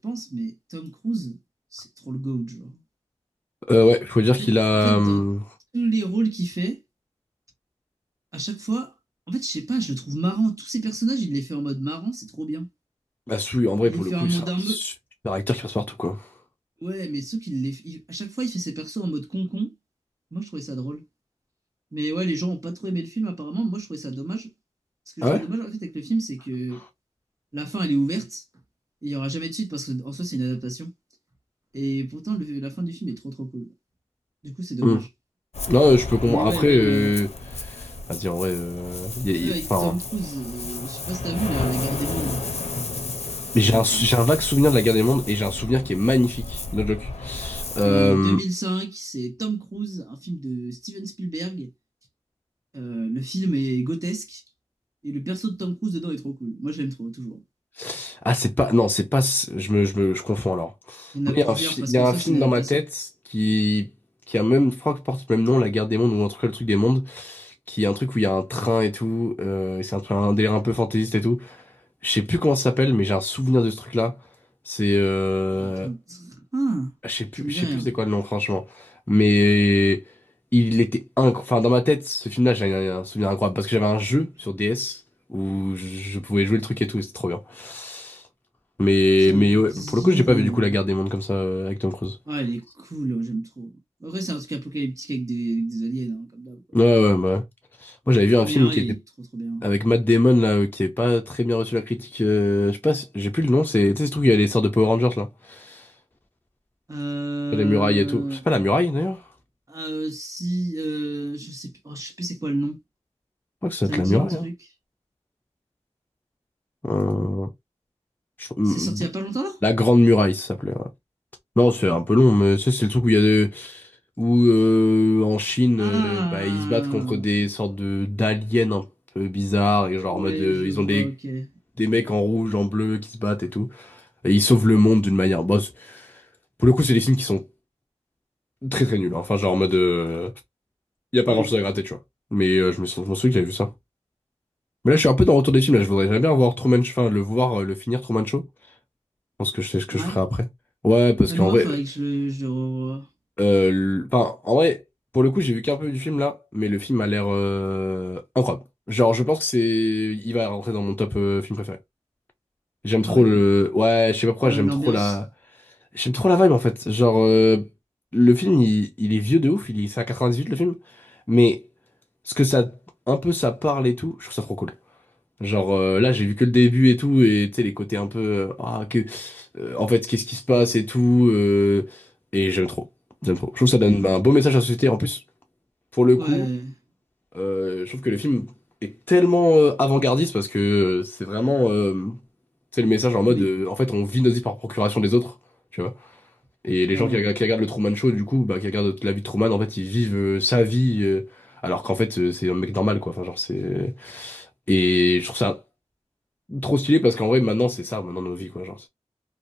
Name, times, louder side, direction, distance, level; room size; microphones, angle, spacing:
voice 1, 0.0-1.4 1.7-2.8 4.4-4.5 4.8-5.2 5.7-6.8 8.3-8.9 9.3-12.7 13.8-14.8 16.8-19.7 20.3-21.0 21.9-24.5 25.1-26.8 27.5-28.4 29.0-30.9 31.7-33.7 34.4-35.1 36.2-37.1 39.4-42.4 43.6-44.1 47.8-51.7 52.7-54.4 55.0-57.4 61.1-62.8 75.6-76.9 77.3-77.9 89.3-90.8 92.3-93.7 94.0-96.6 98.4-99.7 106.9-108.4 109.7-112.8 113.8-114.5 118.6-119.6 125.8-127.5 130.1-131.5 141.3-141.5 149.9-150.2 151.3-153.1 163.1-163.3 164.4-165.2 183.8-184.1 186.2-186.7 193.3-193.5 196.9-197.2, right 2 dB, 30° right, 1.0 m, -28 dB
voice 2, 3.7-5.4 13.3-14.9 15.2-16.2 25.2-25.4 34.8-35.0 35.7-37.3 37.6-39.9 43.5-48.4 57.8-63.9 64.3-71.6 72.0-74.1 74.7-75.9 77.0-80.0 80.5-85.0 85.3-88.2 88.8-92.2 96.7-97.4 97.8-98.8 99.6-105.9 107.5-109.2 113.6-114.5 116.8-117.5 118.4-119.1 119.6-120.9 121.6-123.9 124.2-128.9 129.2-131.1 131.8-136.1 136.6-137.4 138.6-140.3 141.1-142.0 142.3-143.7 144.8-148.5 149.4-150.3 150.8-151.7 153.4-154.8 155.1-158.6 158.9-161.8 162.8-165.3 165.9-167.7 168.1-170.8 171.3-171.6 172.3-172.7 173.1-174.7 175.4-182.0 182.3-182.9 183.2-185.2 185.9-186.5 187.3-188.5 188.8-192.2 192.7-195.3 195.8-195.9 196.6-201.3 201.6-205.6 206.5-208.9, left 1 dB, 15° left, 0.5 m, -21 dB
Ocean, 35.5-48.1, left 3 dB, 65° left, 0.5 m, -32 dB
2.7 x 2.1 x 2.5 m
wide cardioid pair, 55°, 12 cm